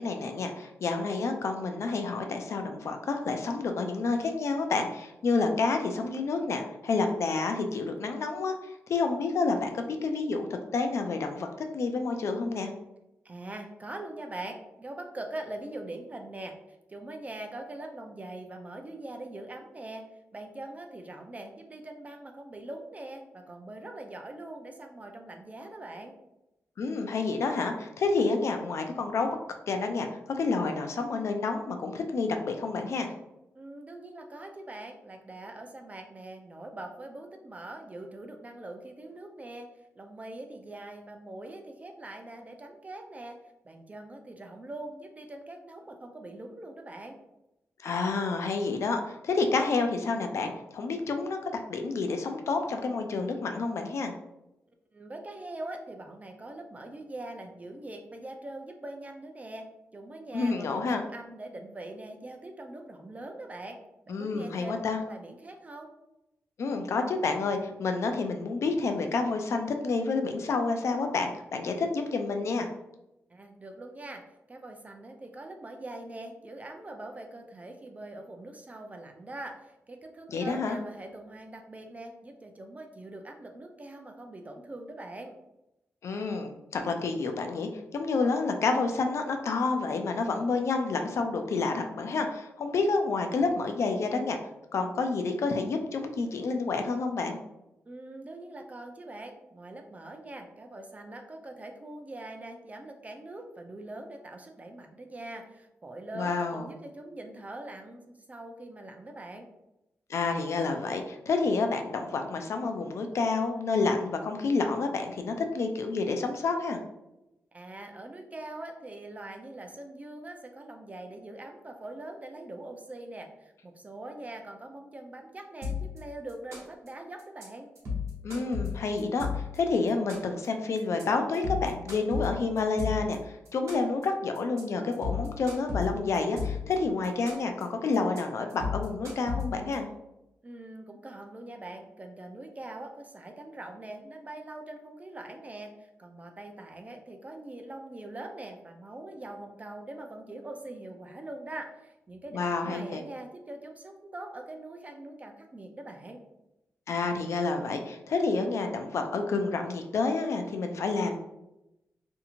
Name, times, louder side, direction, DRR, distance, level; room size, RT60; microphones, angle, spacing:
voice 1, 0.0-12.7 26.8-29.3 29.7-33.1 47.8-54.1 60.3-61.0 64.1-65.0 66.6-72.7 80.3-80.8 86.0-94.4 94.7-97.4 106.1-106.7 110.1-116.8 128.2-139.9 152.3-153.0 156.9-161.2, left 4 dB, 70° left, 5 dB, 0.4 m, -29 dB
voice 2, 13.2-16.5 16.9-20.0 20.3-26.2 33.5-39.7 40.0-43.3 43.6-47.2 54.9-59.6 59.9-63.8 64.1-64.7 65.1-65.9 73.3-74.2 74.5-85.3 97.9-108.0 108.3-109.5 117.5-127.7 140.4-156.2, right 2 dB, 30° right, 4 dB, 0.4 m, -43 dB
sound 1, 125.6-126.0 126.3-126.9 127.2-127.4 127.8-129.6 129.9-130.5 130.8-131.0 131.3-133.1 133.5-134.0 134.3-134.6 134.9-136.7 137.0-137.6 137.9-138.2 138.5-139.7, left 5 dB, 75° right, 0.9 m, -33 dB
2.7 x 2.7 x 2.5 m, 0.91 s
cardioid pair, 65°, 5 cm